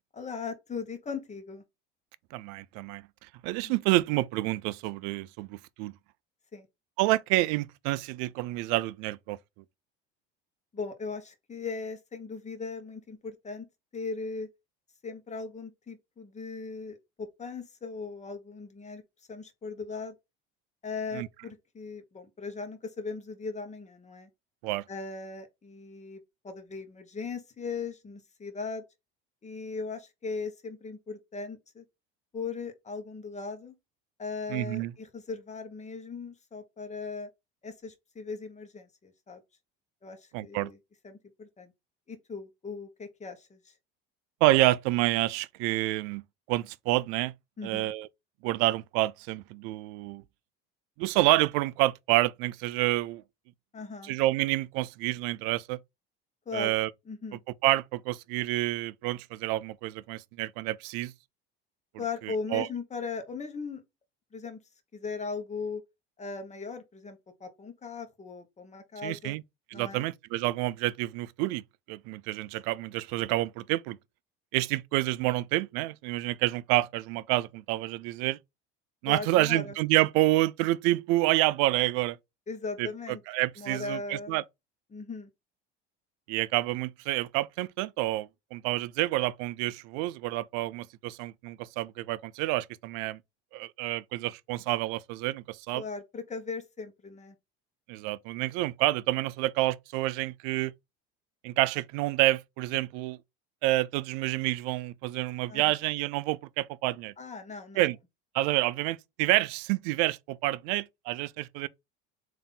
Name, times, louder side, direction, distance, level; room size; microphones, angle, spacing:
voice 1, 0.2-1.6 3.6-3.7 6.5-6.7 10.7-13.7 13.9-14.5 15.0-19.0 19.3-20.1 20.8-24.3 24.9-28.8 29.4-31.8 32.3-33.7 34.2-37.3 37.6-39.4 40.0-40.8 41.0-41.7 42.1-43.7 47.6-47.9 53.7-54.1 56.5-56.7 57.1-57.4 62.0-63.8 64.3-64.6 64.9-65.8 66.2-69.4 69.7-70.0 79.1-79.7 82.5-83.2 83.6-84.4 84.9-85.3 95.7-97.3 105.5-105.6 107.2-107.9, left 4 dB, 25° left, 1.2 m, -38 dB
voice 2, 2.3-3.1 3.4-5.9 7.0-9.4 21.1-21.3 24.6-24.8 34.5-34.9 40.3-40.7 44.4-46.2 46.5-47.3 47.6-48.1 48.4-50.2 51.0-53.2 54.0-55.8 56.5-56.9 57.6-61.1 62.2-62.7 69.0-69.4 69.7-71.6 71.9-74.0 74.5-78.4 79.0-82.2 82.8-84.4 86.3-93.2 93.5-95.8 97.9-100.7 101.4-103.2 103.6-107.1 107.8-108.0 108.3-111.7, right 17 dB, 65° right, 0.4 m, -28 dB
3.5 x 2.7 x 3.9 m
hypercardioid pair, 80°, 30 cm